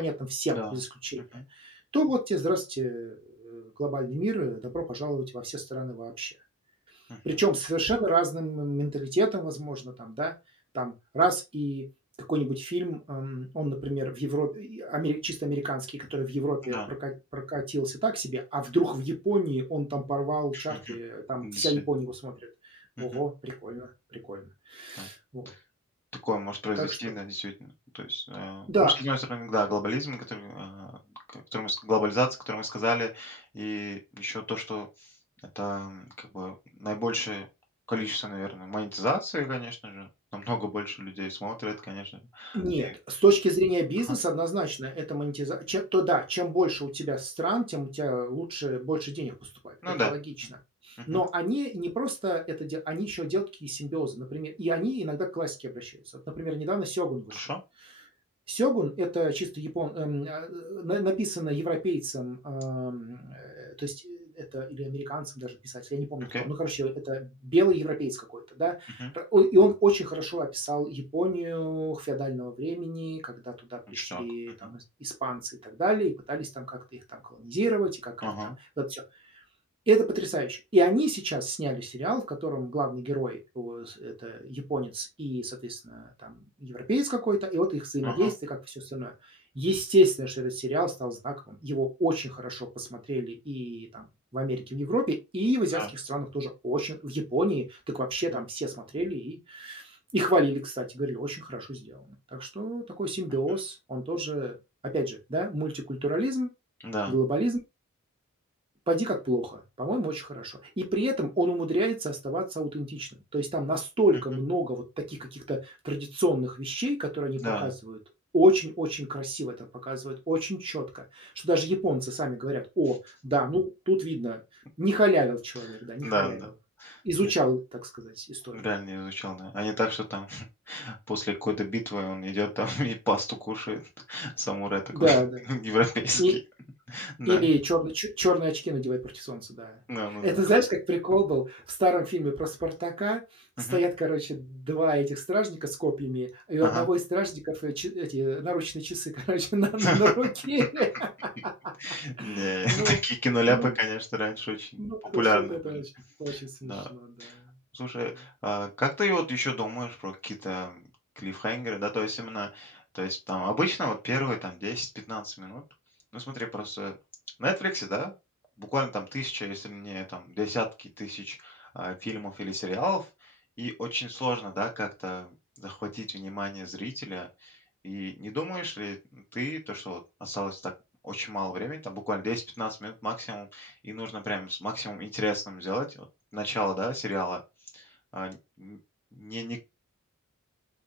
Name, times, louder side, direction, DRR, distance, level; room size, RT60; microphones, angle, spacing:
voice 1, 0.0-1.2 1.6-6.3 7.2-10.3 10.7-11.8 12.3-22.3 23.0-25.5 26.8-27.0 28.7-28.9 42.5-49.3 49.6-49.7 50.0-50.2 50.9-55.9 56.4-57.4 58.5-76.8 77.1-78.5 78.8-79.0 79.9-88.6 88.9-89.1 89.5-94.1 94.3-102.1 102.3-104.6 104.8-106.5 107.1-107.6 108.9-118.0 118.3-123.0 123.2-124.4 124.8-126.4 127.0-128.7 134.9-135.4 136.2-136.3 137.3-139.8 140.2-143.2 143.6-150.9 152.2-153.0 153.5-153.7 154.8-155.8 156.2-157.4, right 1 dB, 25° right, 2 dB, 0.8 m, -28 dB
voice 2, 20.5-20.9 21.4-21.7 23.0-23.2 24.9-25.1 25.5-25.6 26.2-27.5 27.9-30.9 31.3-34.9 35.6-36.5 36.8-37.5 37.9-42.9 49.8-50.1 51.1-51.2 57.4-57.6 66.3-66.5 69.0-69.1 73.9-74.2 74.6-74.7 78.2-78.5 88.0-88.3 95.7-95.9 98.3-98.4 106.8-107.2 117.4-117.7 126.0-126.5 126.8-127.0 128.5-133.8 134.1-135.2 135.5-136.4 136.9-137.5 139.9-140.4 143.6-143.8 146.6-146.9 149.8-150.0 151.8-154.9 155.1-155.8 156.3-156.9 157.2-157.4 157.7-160.8 161.2-165.6 166.1-166.9 167.4-168.1 168.6-175.3 175.6-177.6 177.8-179.0 179.3-180.7 181.0-185.8 186.3-187.4 187.7-188.8 189.2-189.6, left 1 dB, 10° left, 0 dB, 0.7 m, -31 dB
3.7 x 2.7 x 2.6 m, 0.24 s
head